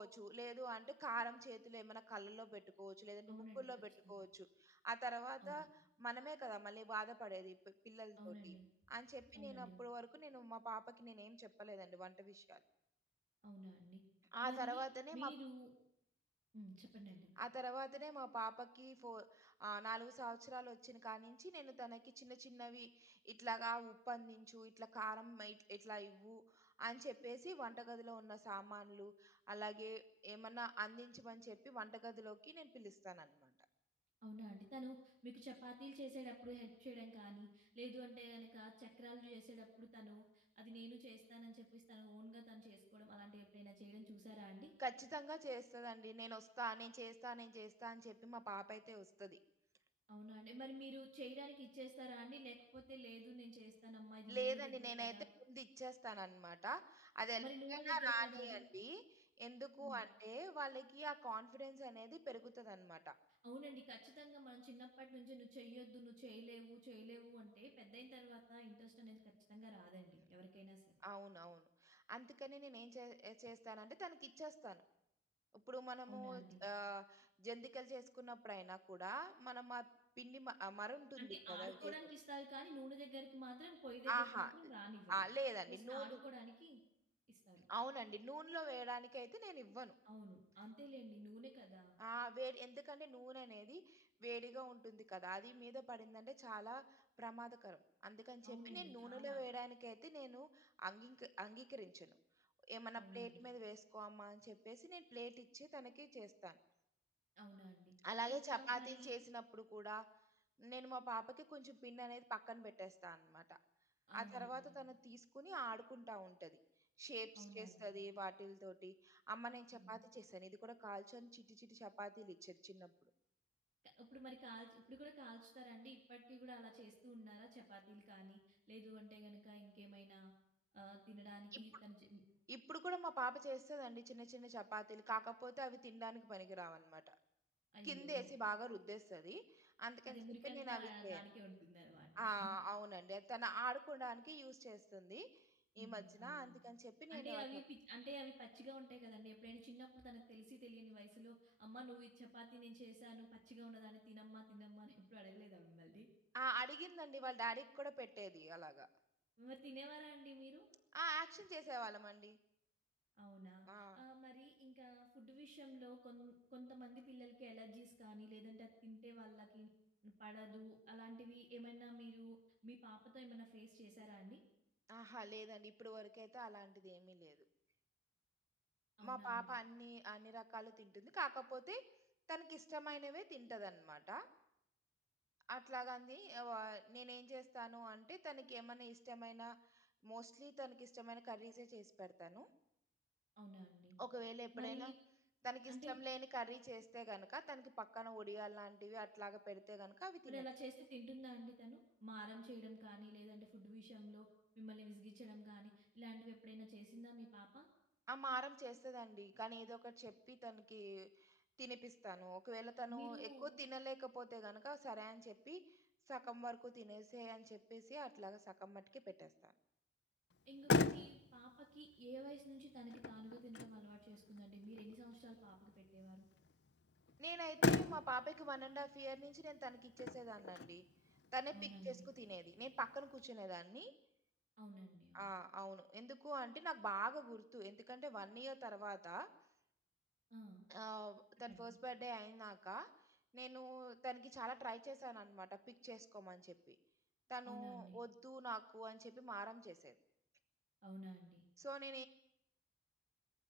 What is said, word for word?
వచ్చు. లేదు అంటే కారం చేతిలో ఏమైనా కళ్ళలో పెట్టుకోవచ్చు. లేదంటే అవునండి. ముక్కుల్లో ఖచ్చితంగా. పెట్టుకోవచ్చు. ఆ తర్వాత అవును. మనమే కదా మళ్ళీ బాధపడేది పి పిల్లలతోటి. అవునండి. అని చెప్పి నేను అవునండి. అప్పటి వరకు నేను మా పాపకి నేనేం చెప్పలేదండి వంట విషయాలు. అవునా అండి? ఆ మరి తర్వాతనే మా మీరు హ్మ్. చెప్పండండి. ఆ తర్వాతనే మా పాపకి ఫో ఆహ్, నాలుగు సంవత్సరాలొచ్చిన కానించి నేను తనకి చిన్న చిన్నవి ఇట్లాగా ఉప్పందించు, ఇట్లా కారం ఇట్ ఇట్లా ఇవ్వు అని చెప్పేసి వంటగదిలో ఉన్న సామాన్లు, అలాగే ఏమన్నా అందించమని చెప్పి వంటగదిలోకి నేను పిలుస్తాననమాట. అవునా అండి? తను మీకు చపాతీలు చేసేటప్పుడు హెల్ప్ చేయడం కానీ, లేదు అంటే గనక చక్రాలు చేసేటప్పుడు తను అది నేను చేస్తానని చెప్పేసి తను ఓన్‌గా తను చేసుకోవడం అలాంటివి ఎప్పుడైనా చేయడం చూసారా అండి? ఖచ్చితంగా చేస్తదండి. నేనొస్తా, నేను చేస్తా, నేను చేస్తా అని చెప్పి మా పాపైతే వస్తది. అవునా అండి? మరి మీరు చేయడానికి ఇచ్చేస్తారా అండి? లేకపోతే లేదు నేను చేస్తానమ్మా ఇది నువ్వు లేదండి. దగ్గర నేనైతే కదా! ముందు ఇచ్చేస్తాననమాట. అది మరి నువ్వు ఎలాగైనా దగ్గర కదా అది. రానియండి. ఎందుకు హ్మ్. అంటే వాళ్ళకి ఆ కాన్ఫిడెన్స్ అనేది పెరుగుతదనమాట. అవునండి. ఖచ్చితంగా మనం చిన్నప్పటి నుంచే నువ్వు చెయ్యొద్దు, నువ్వు చేయలేవు, చేయలేవు అంటే పెద్దయిన తర్వాత ఇంట్రెస్ట్ అనేది ఖచ్చితంగా రాదండి ఎవరికైనా సరే. అవునవును. అందుకని నేనేం చే చేస్తానంటే తనకిచ్చేస్తాను. ఇప్పుడు మనము అవునా అండి? ఆహ్, జంతికలు చేసుకున్నప్పుడైనా కూడా మనం ఆ పిండి మ మరుంటుంది అంటే కదా! వేసే ఆడుకోవడానికి ఇస్తారు కానీ నూనె దగ్గరికి మాత్రం పొయ్యి దగ్గరికి ఆహా! మాత్రం ఆ! రానివ్వరు. లేదండి. జస్ట్ నూనె ఆడుకోవడానికి ఇస్తారు. అవునండి. నూనెలో వేయడానికైతే నేనివ్వను. అవును. అంతేలెండి. నూనె కదా! ఆ! వేడి ఎందుకంటే నూననేది వేడిగా ఉంటుంది కదా! అది మీద పడిందంటే చాలా ప్రమాదకరం. అందుకని చెప్పి నేను అవునండి. నూనెలో చాలా. వేయడానికైతే నేను అంగీక అంగీకరించను. ఏమన్నా అవునా ప్లేట్ అండి? మీద వేసుకో అమ్మా అని చెప్పేసి నేను ప్లేట్ ఇచ్చి తనకి చేస్తాను. అవునా అండి? అలాగే ఇంకా మరి చపాతీలు చేసినప్పుడు కూడా నేను మా పాపకి కొంచెం పిండనేది పక్కన పెట్టేస్తా అన్నమాట. ఆ అవునా తర్వాత అండి? తను తీసుకొని ఆడుకుంటా ఉంటది. షేప్స్ అవునా అండి? చేస్తది వాటిలతోటి. అమ్మ నేను హ్మ్. చపాతీ చేశాను. ఇది కూడా కాల్చు అని చిట్టి చిట్టి చపాతీలిచ్చేది చిన్నప్పుడు. క ఇప్పుడు మరి కాల్చి ఇప్పుడు కూడా కాల్చుతారా అండి? ఇప్పటికి కూడా అలా చేస్తూ ఉన్నారా? చపాతీలు కానీ, లేదు అంటే గనక ఇంకేమైనా ఆహ్, తినడానికి ఇప్పుడు తను చే ఇప్పుడు కూడా మా పాప చేస్తదండి చిన్న చిన్న చపాతీలు. కాకపోతే అవి తినడానికి పనికిరావన్నమాట. అయ్యో! కిందేసి బాగా రుద్దేస్తది. అదే అందుకని చెప్పి మురికంతా నేనవి చేయను. దానికే ఉంటుందనమాట. ఆ! అవునండి. అది తను ఆడుకోవడానికి యూజ్ చేస్తుంది ఈ హుహు. మధ్యన. అవునా అండి? అందుకని చెప్పి అంటే నేను ఆ అవి చప్ పిచ్ అంటే అవి పచ్చిగా ఉంటాయి కదండీ! ఎప్పుడైనా చిన్నప్పుడు తనకు తెలిసి తెలియని వయసులో, అమ్మ నువ్వు ఈ చపాతీ నేను చేశాను పచ్చిగా ఉన్నదాన్ని తినమ్మా, తినమ్మా అని ఎప్పుడు అడగలేదా మిమ్మల్ని? ఆ! అడిగిందండి. వాళ్ళ డ్యాడీకి కూడా పెట్టేది అలాగా. మరి తినేవారా అండి మీరు? ఆ! యాక్షన్ చేసేవాళ్ళమండి. అవునా? ఆ! ఆహ్, మరి ఇంకా ఫుడ్ విషయంలో కొన్ కొంతమంది పిల్లలకి అలెర్జీస్ కానీ, లేదంటే అది తింటే వాళ్ళకి పడదు. అలాంటివి ఏమైనా మీరు మీ పాపతో ఏమైనా ఫేస్ చేసారా అండి? అహా! లేదండి. ఇప్పటి వరకైతే అలాంటిదేమీ లేదు. మా అవునా పాప అండి? అన్ని, అన్ని రకాలు తింటుంది. కాకపోతే తనకిష్టమైనవే తింటదనమాట. అట్లాగంది వ నేనేం చేస్తాను అంటే తనకేమన్నా ఇష్టమైన మోస్ట్‌లీ తనకిష్టమైన కర్రీసే చేసి పెడతాను. అవునా అండి? ఒకవేళ మరి ఎప్పుడైనా అంటే తనకిష్టం లేని కర్రీ చేస్తే గనక తనకి పక్కన వడియాలు లాంటివి అట్లాగా పెడితే గనక అవి మరి అలా తినొచ్చు. చేస్తే తింటుందా అండి తను? మారం చేయడం కానీ, లేదంటే ఫుడ్ విషయంలో మిమ్మల్ని విసిగించడం కానీ, ఇలాంటివి ఎప్పుడైనా చేసిందా మీ పాప? ఆ! మారం చేస్తదండి. కానీ ఏదో ఒకటి చెప్పి తనకి తినిపిస్తాను. ఒకవేళ తను మీరు ఎక్కువ తినలేకపోతే గనక సరే అని చెప్పి సగం వరకు తినేసేయి అని చెప్పేసి అట్లాగా సగం మట్టుకే పెట్టేస్తాను. ఇంకొకటి మీ పాపకి ఏ వయసు నుంచి తనకి తానుగా తినటం అలవాటు చేసుకుందండి? మీరు ఎన్ని సంవత్సరాలు పాపకి పెట్టేవారు? నేనైతే మా పాపకి ఒకటిన్నర ½ ఇయర్ నుంచి నేను తనకిచ్చేసేదాన్నండి. తనే పిక్ అవునండి. చేసుకు తినేది. నేను పక్కన కూర్చునేదాన్ని. అవునండి. ఆ! అవును. అవును. ఎందుకు అంటే నాకు బాగా గుర్తు. ఎందుకంటే ఒక ఇయర్ తర్వాత ఆ! ఆహ్, తన చెప్పండి. ఫస్ట్ బర్త్‌డే అయినాక నేను తనకి చాలా ట్రై చేశాననమాట పిక్ చేసుకోమని చెప్పి. తను అవునా అండి? వద్దు నాకు అని చెప్పి మారం చేసేది. అవునా అండి? సో, నేనే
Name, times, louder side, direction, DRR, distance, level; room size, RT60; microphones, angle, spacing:
voice 1, 0.0-5.7 6.0-7.6 7.8-8.6 8.9-12.6 14.3-15.3 17.4-33.5 44.8-49.4 54.3-63.1 71.0-74.8 75.7-79.9 80.2-81.9 84.1-84.5 85.1-86.2 87.7-89.9 92.0-102.2 102.7-106.6 108.0-110.1 110.6-113.6 114.1-116.5 117.0-122.9 131.5-131.6 132.5-137.2 137.8-141.2 142.2-145.4 145.8-147.4 156.3-158.9 160.9-162.4 163.7-164.0 174.9-177.4 179.0-181.8 182.3-184.3 185.5-192.5 194.0-194.9 195.4-200.4 208.1-215.8 216.1-219.5 227.2-230.8 231.3-233.9 235.1-239.3 240.7-242.9 243.3-246.7 247.3-249.9 251.6-252.1, right 2 dB, 15° right, 12 dB, 1.1 m, -48 dB
voice 2, 3.3-3.7 4.0-4.2 5.4-5.7 8.2-8.7 9.3-9.8 13.4-14.0 14.4-14.8 15.1-15.7 16.5-17.3 34.2-44.7 50.1-55.3 57.4-58.6 59.8-60.1 63.4-69.2 69.5-70.8 76.1-76.6 81.2-85.1 85.7-86.8 87.3-87.7 90.0-92.0 98.4-99.4 102.9-103.5 107.4-107.9 108.3-109.1 114.1-114.9 117.4-117.9 119.7-120.0 123.8-130.3 130.7-132.2 137.7-138.3 140.1-142.6 145.8-146.6 147.1-156.1 159.4-160.7 163.2-169.7 170.0-172.4 172.6-174.4 179.0-179.6 193.4-194.0 194.5-194.9 195.7-196.0 200.3-204.3 204.6-207.7 212.9-213.6 220.5-226.3 231.5-232.1 234.6-235.4 240.3-240.7 241.5-241.7 247.4-248.0 250.8-251.4, right 1 dB, 40° right, 2 dB, 2.6 m, -54 dB
Motor vehicle (road), 220.3-233.2, left 3 dB, 75° left, 0.7 m, -43 dB
22.0 x 14.5 x 9.3 m, 0.75 s
head